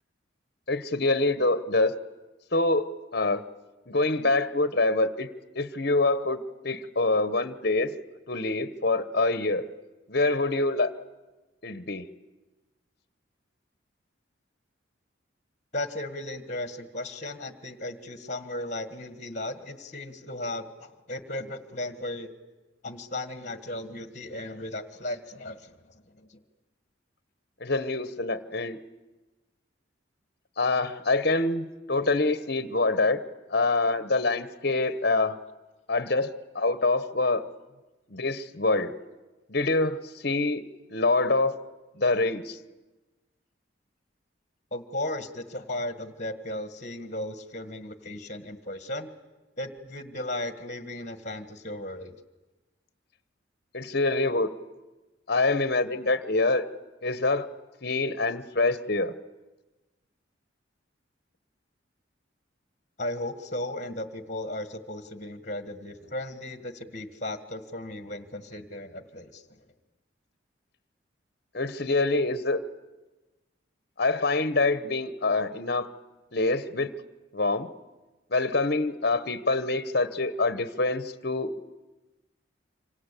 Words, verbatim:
It's really do- does. So, uh, going back to a travel, it if you uh, could pick uh, one place to live for a year, where would you like it be? That's a really interesting question. I think I choose somewhere like New Zealand. It seems to have a perfect blend for um, stunning natural beauty and relaxed lifestyle. It's a New Zealand, and uh, I can totally see what that. Uh, the landscape uh, are just out of uh, this world. Did you see Lord of the Rings? Of course, that's a part of the appeal, seeing those filming location in person. It would be like living in a fantasy world. It's really would. I am imagining that air is a clean and fresh there. I hope so, and the people are supposed to be incredibly friendly. That's a big factor for me when considering a place. It's really is. A, I find that being uh, in a place with warm, welcoming uh, people makes such a, a difference to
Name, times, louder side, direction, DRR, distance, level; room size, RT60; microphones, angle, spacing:
voice 1, 0.7-1.9 2.5-3.4 3.9-5.3 5.5-7.9 8.3-9.6 10.1-10.9 11.6-12.1 27.6-28.8 30.6-33.2 33.5-35.4 35.9-37.4 38.1-38.9 39.5-40.6 40.9-41.5 42.0-42.6 53.7-54.5 55.3-56.7 57.0-57.5 57.8-59.1 71.5-72.6 74.0-75.9 76.3-76.9 77.3-77.7 78.3-81.6, left 2 dB, 55° left, 13 dB, 1.2 m, -25 dB
voice 2, 15.7-22.3 22.8-25.8 26.1-26.4 44.7-49.1 49.6-52.2 63.0-69.6, left 1 dB, 35° left, 10 dB, 1.7 m, -36 dB
26.5 x 26.0 x 8.4 m, 1.1 s
head